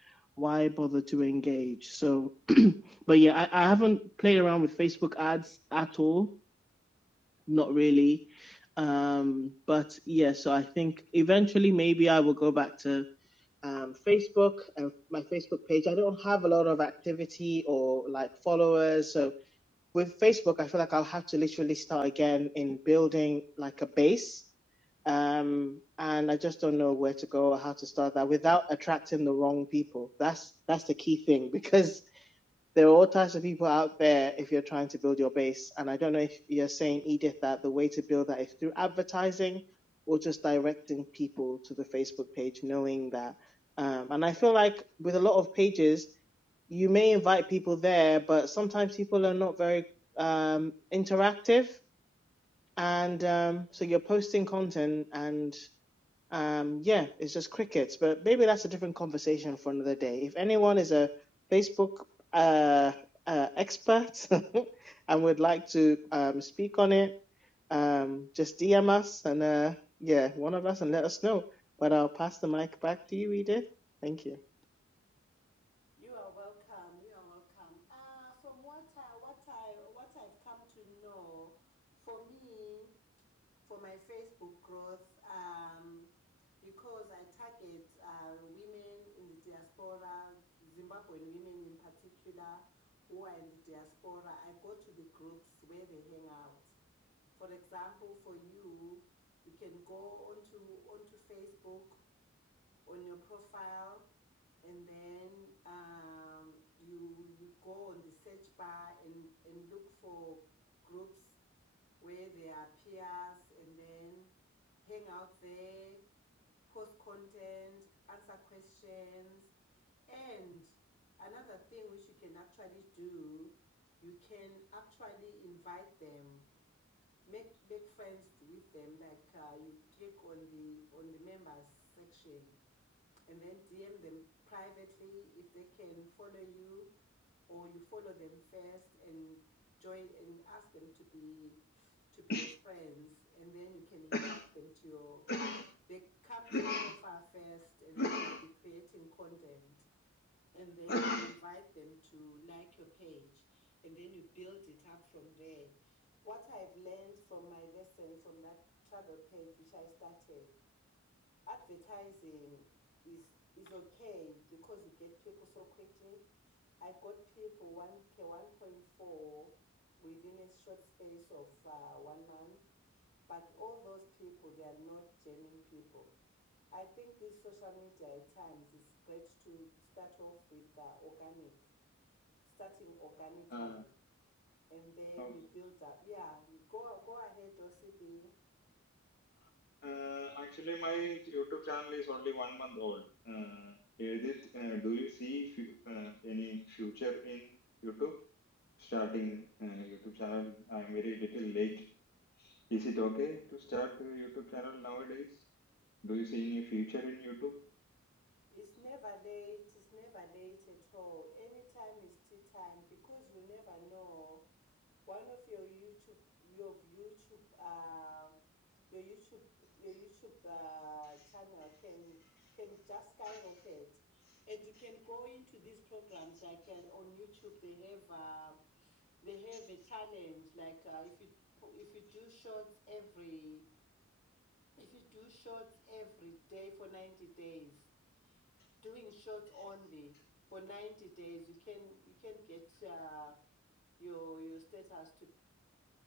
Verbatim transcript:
why bother to engage? So, but yeah, I, I haven't played around with Facebook ads at all. Not really. Um, but yeah, so I think eventually maybe I will go back to um, Facebook and my Facebook page. I don't have a lot of activity or like followers. So with Facebook, I feel like I'll have to literally start again in building like a base. Um, and I just don't know where to go or how to start that without attracting the wrong people. That's that's the key thing, because there are all types of people out there if you're trying to build your base. And I don't know if you're saying, Edith, that the way to build that is through advertising or just directing people to the Facebook page, knowing that. Um, and I feel like with a lot of pages, you may invite people there, but sometimes people are not very um, interactive. And um, so you're posting content and um, yeah, it's just crickets. But maybe that's a different conversation for another day. If anyone is a Facebook uh, uh, expert and would like to um, speak on it, um, just D M us and uh, yeah, one of us and let us know. But I'll pass the mic back to you, Edith. Thank you. You are welcome. You are welcome. Uh, from what I, what I, what I've come to know, for me, for my Facebook growth, um, because I target uh, women in the diaspora, Zimbabwean women in particular, who are in the diaspora, I go to the groups where they hang out. For example, for you, you can go onto onto Facebook on your profile, and then um, you you go on the search bar and, and look for groups where there are peers, and then hang out there, post content, answer questions. And another thing which you can actually do, you can actually invite them, make make friends with them. Like uh, you click on the on the members section, and then D M them privately if they can follow you, or you follow them first and join and ask them to be to be friends, and then you can invite them to your. They come to your profile first, and then you'll be creating content, and then you invite them to like your page, and then you build it up from there. What I've learned from my lesson from that travel page which I started, advertising is is okay because you get people so quickly. I got people one K one point four within a short space of uh, one month, but all those people, they are not genuine people. I think this social media at times is great to start off with uh, organic, starting organically. Uh. And then um, you build up. Yeah, go go ahead, O C B. Uh, actually, my YouTube channel is only one month old. Uh, Edith, uh, do you see uh, any future in YouTube? Starting uh, YouTube channel, I'm very little late. Is it okay to start a YouTube channel nowadays? Do you see any future in YouTube? It's never late. It's never late at all. Anytime is tea time, because you never know. One of your YouTube, your YouTube, uh, your YouTube, your YouTube uh, channel can can just skyrocket, and you can go into these programs like uh, on YouTube. They have uh, they have a challenge like uh, if you if you do shorts every if you do shorts every day for ninety days, doing shorts only for ninety days, you can you can get. Uh, Your, your status to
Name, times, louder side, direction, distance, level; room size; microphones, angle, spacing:
voice 1, 0.4-6.3 7.5-13.0 13.6-19.3 19.9-24.4 25.0-32.0 32.8-39.6 40.1-41.6 41.9-42.1 42.4-43.3 43.8-44.7 45.0-46.1 46.7-49.8 50.2-51.8 52.8-55.7 56.3-61.1 61.5-62.0 62.3-63.0 63.3-67.1 67.7-69.8 70.0-71.4 71.8-73.6 74.0-74.4, equal, ahead, 0.5 m, -28 dB
voice 2, 76.0-81.5 82.0-82.9 83.7-86.1 86.6-92.6 93.1-96.6 97.4-99.0 99.4-102.0 102.9-104.0 104.6-110.4 110.8-111.2 112.0-114.3 114.8-116.0 116.7-119.5 120.1-120.7 121.2-123.5 124.0-126.4 127.3-131.7 132.0-132.5 133.3-136.9 137.5-139.4 139.8-145.2 145.9-148.3 148.6-149.8 150.5-155.7 156.2-158.6 158.8-160.5 161.5-162.7 163.0-163.3 163.6-166.2 166.8-169.5 170.0-172.6 173.3-176.1 176.7-181.5 182.6-183.9 184.7-188.3 208.5-214.4 215.1-218.4 218.9-222.2 222.5-223.9 224.5-231.3 231.6-233.7 234.8-237.8 238.8-240.2 240.5-243.4 244.0-245.3, left 1 dB, 40° left, 6.6 m, -52 dB
voice 3, 144.1-144.4 145.3-145.7 146.5-146.9 148.0-148.4 150.9-151.3 183.5-183.8 185.2-185.3 189.8-197.5 197.8-198.2 198.8-201.9 202.4-205.4 206.0-207.6 223.3-223.4, left 1 dB, 55° left, 1.9 m, -39 dB
18.5 x 11.5 x 3.6 m
head